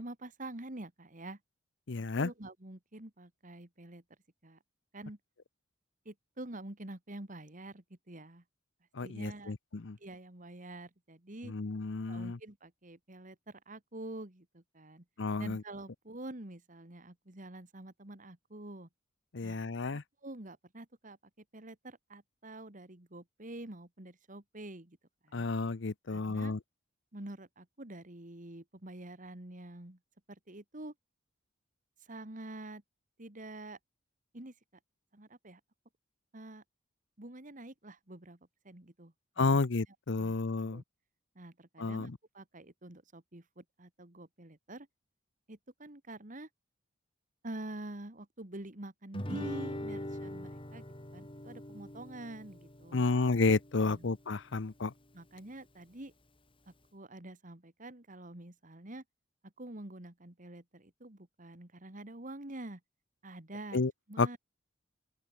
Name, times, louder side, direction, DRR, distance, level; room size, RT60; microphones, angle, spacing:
voice 1, 0.0-1.4 2.2-4.0 4.4-4.6 4.9-5.2 6.1-8.4 9.0-9.5 10.0-11.5 12.1-15.0 15.4-18.9 19.4-21.2 21.5-25.0 25.2-25.5 26.1-26.6 27.1-30.0 30.3-30.9 32.0-32.8 33.2-33.8 34.3-34.5 35.1-35.6 36.3-36.6 37.2-38.4 38.6-39.6 40.1-40.4 40.7-40.8 41.4-44.9 45.5-46.5 47.4-50.8 51.1-53.2 53.8-54.1 55.1-56.1 56.7-59.0 59.4-62.8 63.2-63.8 64.1-64.4, right 1 dB, 40° right, 2.4 m, -47 dB
voice 2, 1.9-2.3 9.0-10.0 11.5-12.4 15.2-15.6 19.3-20.0 25.3-26.6 39.4-40.8 41.8-42.1 52.9-54.9 63.7-63.9 64.2-64.3, left 3 dB, 65° left, 0.8 m, -31 dB
Guitar, 49.1-54.2, left 1 dB, 25° left, 3.5 m, -42 dB
open air
head